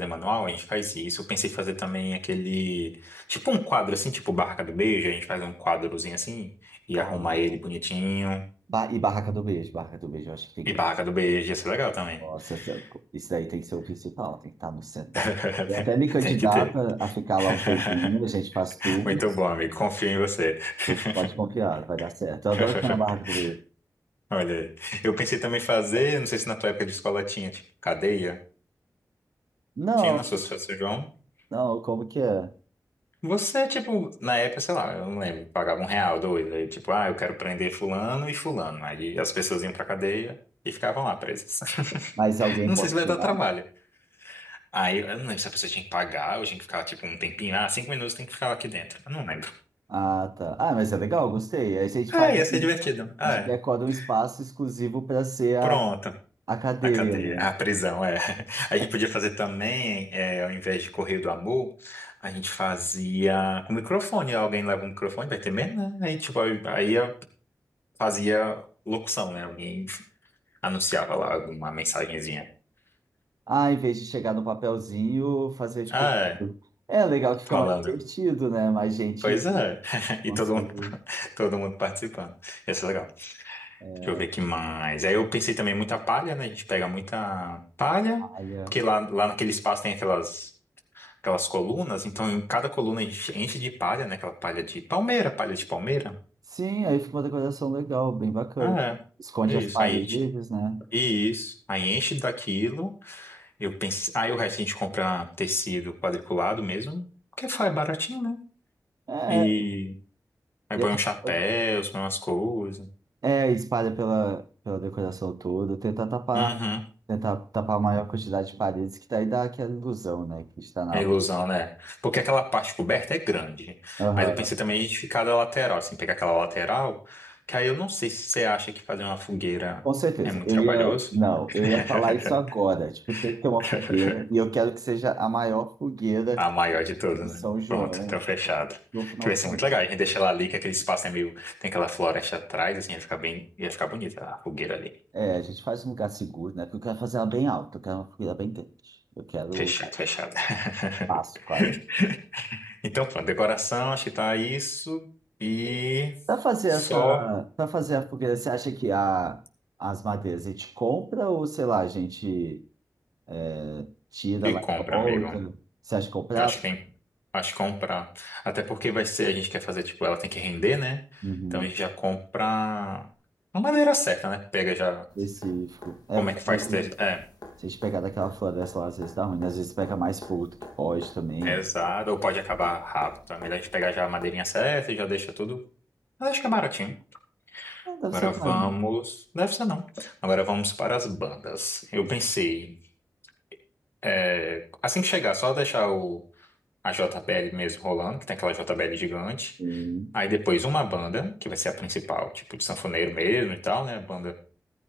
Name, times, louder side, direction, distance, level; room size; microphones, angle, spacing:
voice 1, 0.0-8.4 10.7-12.9 15.1-15.8 16.2-16.7 17.0-17.1 17.4-18.1 18.8-21.3 22.5-22.9 23.2-23.5 24.3-28.4 30.0-31.1 33.2-40.3 40.6-42.1 42.4-43.6 44.2-49.5 52.1-53.5 53.9-54.1 55.6-56.1 56.9-67.1 68.0-70.0 70.6-72.5 75.9-76.4 77.5-77.9 79.2-90.5 90.9-96.1 98.6-99.0 99.5-100.2 100.9-107.1 107.4-108.4 109.3-109.9 110.7-112.9 116.3-116.8 120.9-129.8 130.2-131.1 131.6-132.3 133.1-133.3 133.6-134.1 136.4-137.4 137.7-144.9 149.5-151.1 151.5-155.1 155.4-156.1 156.7-157.2 164.4-165.4 166.4-166.8 167.3-173.1 173.5-175.0 176.2-177.2 181.4-185.6 186.2-186.9 187.5-192.7 194.0-196.2 196.8-199.8 200.1-204.3, left 1 dB, 35° left, 2.1 m, -28 dB
voice 2, 7.0-7.4 8.7-10.7 12.2-12.8 13.1-15.1 15.7-19.2 20.9-23.6 29.8-30.2 31.5-32.5 42.2-43.4 49.9-52.7 53.2-55.8 56.5-57.5 58.8-58.9 73.5-75.9 76.4-76.5 76.9-79.4 80.3-80.9 83.8-84.2 88.3-88.7 96.5-98.8 99.3-100.8 109.1-109.5 110.7-110.9 111.2-111.3 113.2-116.6 117.1-121.1 124.0-124.5 129.8-136.4 137.2-138.2 138.9-139.7 145.1-149.7 151.1-151.7 155.7-155.8 156.3-159.4 159.8-162.6 163.3-164.6 164.9-165.5 165.9-166.5 171.2-171.7 175.2-176.8 177.6-181.6 187.9-188.7 199.6-200.1, right 4 dB, 65° right, 0.7 m, -28 dB
sound 1, 175.1-184.2 186.2-186.3, left 2 dB, 75° left, 2.6 m, -45 dB
14.5 x 14.0 x 3.3 m
wide cardioid pair, 70°, 7 cm